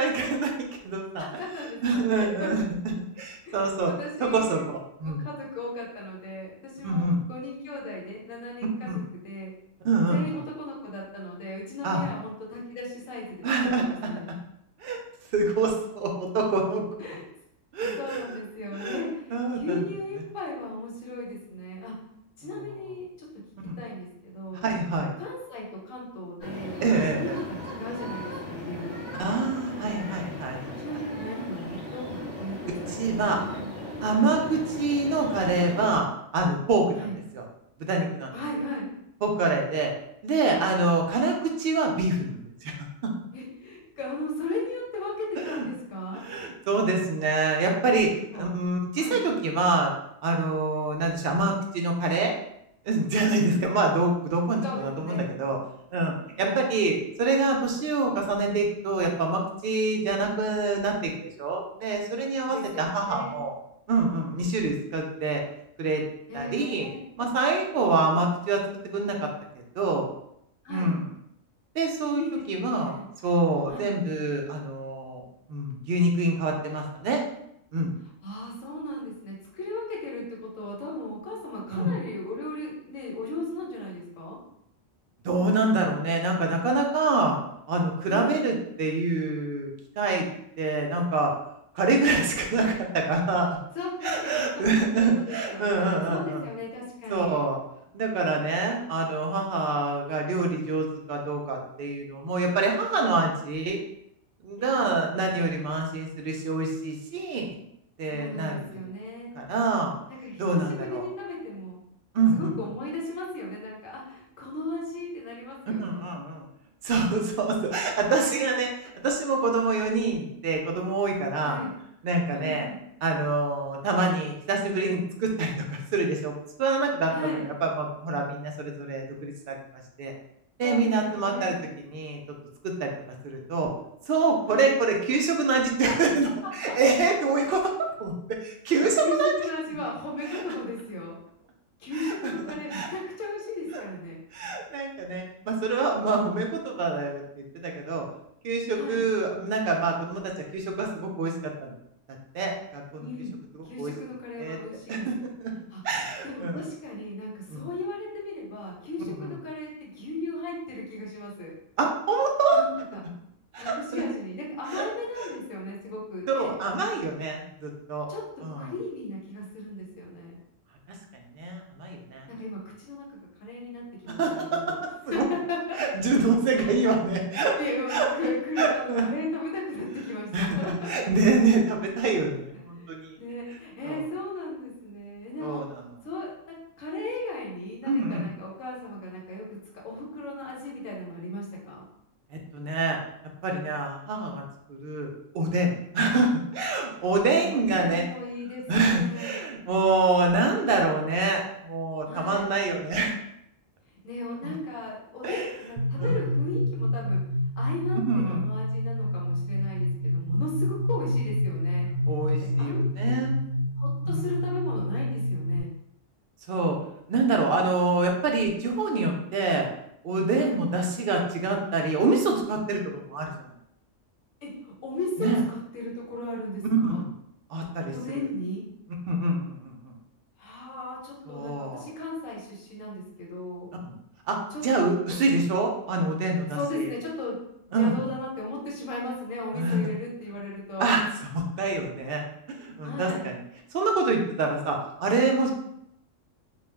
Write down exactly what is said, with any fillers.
かないけどさそうそうそこそこ、うん、家族多かったので私もごにん兄弟でななにん家族で、うんうん、全員男の子だったのでうちの部屋は本当炊き出しサイズで作ってましたね。すごそう男の子そうなんですよね。牛乳一杯は面白いですね。あ、ちなみにちょっと聞きたいんですけど、はいはい。関西と関東でええええ。文化が違うじゃないですか。ああ、はいはいはい。ちなみに何のお肉うちは甘口のカレーはあのポークなんですよ。豚肉なんです。はいはい。ポークカレーで、で、あの辛口はビーフなんですよ。え、あのそれによって分けてたんですか？そうですね。やっぱり、うん、小さい時は、あの、なんでしょう、甘口のカレーうんじゃないですか。まあ、どどこにつくなと思うんだけど、うん、やっぱりそれが年を重ねていくと、やっぱ甘口じゃなくなっていくでしょ。で、それに合わせて母も、うんうん、に種類使ってくれたり、まあ、最後は甘口は作ってくれなかったけど、うはい。ん。で、そういう時は、そう、はい。全部、あの、うん、牛肉に変わってましたね。うん。ああ、そうなんですね。作り分けてるってことは、多分お母様かなうん。りお料理でお上手なんじゃないですか？どうなんだろうね。なんかなかなか、あの、比うん。べるっていう機会って、なんか、彼ぐらいしかなかったから。そうですよね。そうですようんうんね。そうですようんうん。ね、確かに。そう。だからね、あの、母が料理上手かどうかっていうのも、やっぱり母の味が何よりも安心するし、美味しいしってなるそうなんですよかね。ら、なんかどうなん久しぶりにだろ食べても、う。うんうすごくん。思い出しますよね。なんか、あ、この味ってなりますうんうんうん。よね。そうそうそう。私がね、私も子供よにんで子供多いかはい。ら、なんかはい。ね、あの、たまに久しぶりに作ったりとかするでしょ。作らなくなったのよ。はい。やっぱ、まあ、ほら、みんなそれぞれ独立したりとかして。で、みんそうですな集まってあよね。る時に、ちょっと作ったりとかすると、そう、これこれ給食の味って言われるの。えー、どういうことと思って。給食の給食の味は褒め言葉ですよ。給食のカレーめちゃくちゃ美味しいですからね。なんかね、まあ、それは、まあ、褒め言葉だよって言ってたけど、給はい。食、なんかまあ、子供たちは給食がすごく美味しかったんだって、学校の給食うん。すごく美味しく給食のカレーは美味てって。しいです。あ、でも確かになんかうん。うん。そう言われてみれば、給うんう食のカん。レーって牛乳入ってる気がします。あ、ほんなんか、隠し味に。なんか甘いめなんですよね、すごく。そう、で、甘いよね、ずっと。ちょっとうん。クあ、リーミーな気がするんですよね。確かにね、甘いよね。なんか今口の中がカレーになってきました、ちょっと。すごい。柔軟性がいいわね。で、もうなんか、くあの、カレー食べたくなってきました。ねえねえ、食べたいよね、ほんとに。ね、えー、そそうなんですね。え、でも、うなの。そう、なんカレー以外にうんう何かなんん。かお母様がなんかよく使うお袋の味みたいなのありましたか？えっとね、やっぱりね、母が作るおでん。おでんがおでんもね、いいですね。もうなんだろうね、もうたまんはい。ないよね。ね、おなんか、おでんが食べる雰囲気も多分相まうんうってあのん。味なのかもしれないですけど、ものすごく美味しいですよね。美味で、しいよあんなにね。ほっとするうん。食べ物ないですよね。そう、なんだろう、あの、やっぱり地方によって、おでんのはい。出汁が違ったり、お味噌使ってるところもあるじゃない。え、お味噌使ね。ってるところあるんでうんうすか？ん。あったりおでする。んに？うんうんうんうんうん。はあ、ちょっとなんか私そう。関西出身なんですけど、うん。あ、ちょっじゃあ、う薄いでしとょ？あのおでんの出そうですね、ちょっ汁。と邪道だうん。なって思ってしまいますね、お味噌入れるって言われると。あ、そうだよね。うん、はい。確かに。そんなこと言ってたらさ、あれも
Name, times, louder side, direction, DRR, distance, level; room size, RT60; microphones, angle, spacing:
voice 1, 0.0-1.4 1.8-2.6 3.2-3.9 4.2-4.6 5.0-5.2 6.8-7.2 8.9-9.0 9.8-10.4 11.8-12.0 13.4-14.1 14.8-15.0 15.3-16.8 17.7-18.2 18.7-19.0 19.3-19.8 23.6-23.8 24.6-25.1 26.8-27.4 29.2-30.7 33.0-33.4 34.0-36.1 36.3-37.1 37.3-37.4 37.9-38.3 39.2-39.9 40.2-42.8 43.0-43.1 45.5-45.6 46.1-49.9 50.2-52.3 52.9-55.6 55.9-56.1 56.4-61.1 61.4-63.6 63.9-65.4 65.8-66.0 66.3-66.9 67.2-69.3 69.8-70.1 70.7-71.1 71.7-72.2 72.5-73.0 73.2-77.2 77.7-77.9 81.7-81.9 85.2-87.4 87.7-90.3 90.6-91.3 91.7-93.6 94.0-96.5 97.1-97.6 97.9-103.8 104.4-107.5 108.0-108.8 109.4-109.9 110.4-111.0 112.1-112.5 115.8-116.4 116.8-118.7 119.0-121.6 122.0-122.7 123.0-126.3 126.6-129.6 130.0-130.1 130.6-131.5 131.9-132.2 132.8-132.9 133.2-133.7 134.1-138.1 138.4-139.3 140.3-140.4 142.0-142.3 142.7-142.9 144.3-147.2 147.6-148.1 148.4-151.3 151.6-151.8 152.3-153.0 153.8-153.9 154.4-154.6 154.9-155.1 155.4-155.5 155.8-156.6 157.5-157.7 159.2-159.3 161.8-162.6 163.5-164.0 164.7-164.9 165.2-165.3 166.3-168.1 168.4-168.7 171.1-172.3 174.1-174.7 175.1-175.2 175.8-177.5 177.9-178.1 178.6-179.0 180.3-183.1 183.8-184.0 185.4-185.7 187.8-188.3 192.3-193.0 193.4-194.4 194.7-195.1 195.3-198.1 198.7-203.1 205.2-205.5 206.0-206.1 208.1-208.5 212.1-213.4 214.0-214.3 216.5-216.8 217.1-219.7 220.0-223.3 225.2-225.4 226.8-227.1 227.5-227.9 229.1-229.9 231.3-231.9 233.8-233.9 234.3-234.4 234.6-236.9 237.7-237.9 239.5-239.8 240.8-241.0 241.3-242.3 242.6-243.4 243.7-245.5, right 3 dB, 65° right, 2 dB, 0.6 m, -26 dB
voice 2, 1.2-2.5 3.5-4.7 5.0-9.5 10.1-13.5 13.8-14.3 17.0-17.2 18.0-21.9 22.4-23.3 23.8-24.6 25.0-28.9 30.8-32.6 32.8-33.2 33.5-33.7 36.9-37.2 38.3-38.9 43.3-46.3 48.3-48.5 48.9-49.2 53.2-53.7 54.6-55.2 56.4-56.6 62.5-63.4 66.3-67.0 70.6-70.9 72.0-73.1 73.7-73.9 78.2-84.4 88.1-88.3 93.7-97.4 104.6-104.9 108.1-109.3 110.1-111.8 112.3-116.0 118.0-118.5 121.4-121.7 122.3-122.8 127.1-127.5 130.6-131.6 134.5-134.8 135.9-136.0 136.6-136.7 139.0-141.2 141.8-144.2 148.7-149.1 153.0-153.3 153.6-155.1 155.7-155.8 156.2-161.5 162.5-163.0 163.6-166.5 168.1-168.2 168.6-170.3 172.3-173.0 173.4-174.8 175.1-175.8 176.5-176.8 177.6-181.1 182.5-185.6 186.0-189.6 189.8-191.9 197.4-199.4 202.1-202.5 204.0-207.2 207.6-211.9 212.6-212.8 213.0-213.2 213.8-215.7 220.3-220.6 224.4-227.0 227.9-228.6 230.4-233.7 234.5-234.6 235.1-235.2 236.5-237.4 237.7-240.9 242.8-243.3, left 1 dB, 85° left, -2 dB, 1.1 m, -36 dB
sound 1, 26.4-36.0, left 1 dB, 30° left, 0.8 m, -37 dB
sound 2, 205.8-215.6, left 1 dB, 90° right, 1.0 m, -27 dB
2.3 x 2.3 x 3.2 m, 0.75 s
omnidirectional pair, 1.3 m